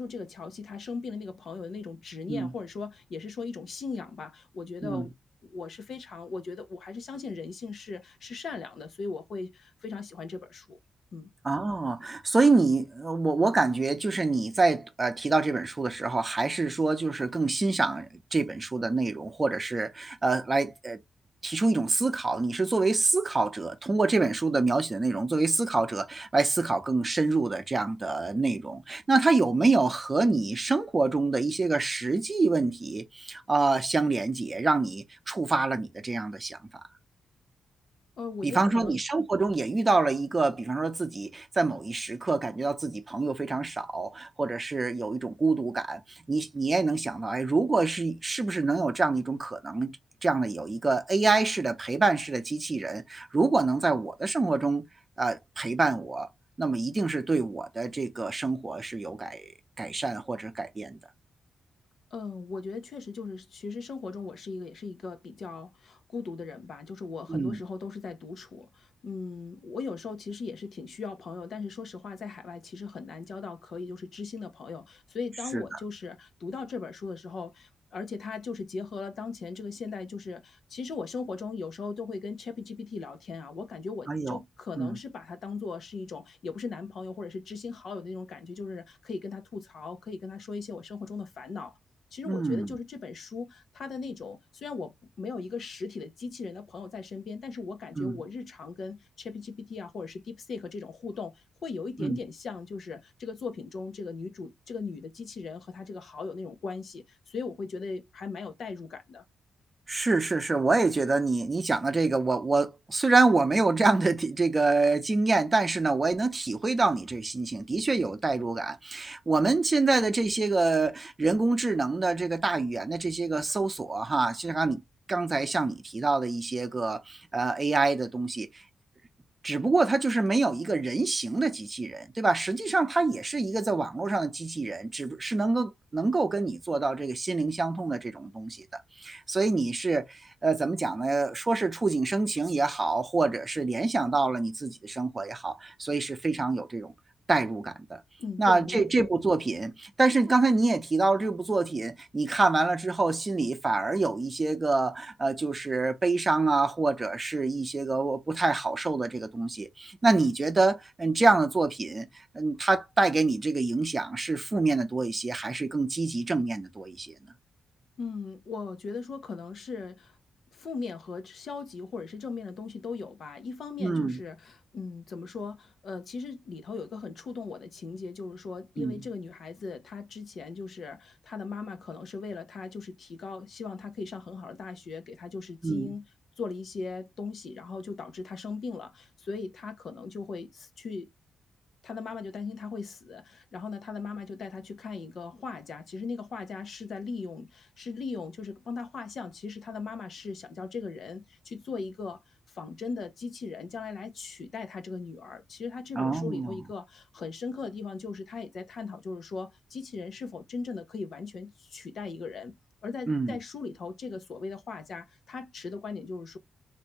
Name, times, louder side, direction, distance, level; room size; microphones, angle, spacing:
voice 1, 0.0-5.1 5.4-10.8 11.1-11.3 38.2-39.0 62.1-91.8 92.1-109.2 148.2-148.8 168.0-170.2 170.5-186.0 186.4-191.1 191.8-212.6 212.8-216.4, left 4 dB, 60° left, 0.7 m, -38 dB
voice 2, 11.4-21.0 21.4-36.6 38.4-49.9 50.2-54.8 55.2-56.3 56.6-59.5 59.8-61.0 67.3-67.6 75.5-75.6 84.1-84.4 84.8-85.0 92.3-92.7 98.0-98.2 102.0-102.2 109.9-124.8 125.1-128.6 129.4-146.9 147.3-148.0 148.4-162.1 162.3-167.1 173.8-174.2 178.8-179.0 185.6-185.9 206.0-206.6 213.1-213.4, right 3 dB, 25° right, 0.7 m, -26 dB
3.3 x 2.7 x 3.1 m
cardioid pair, 115°, 0 cm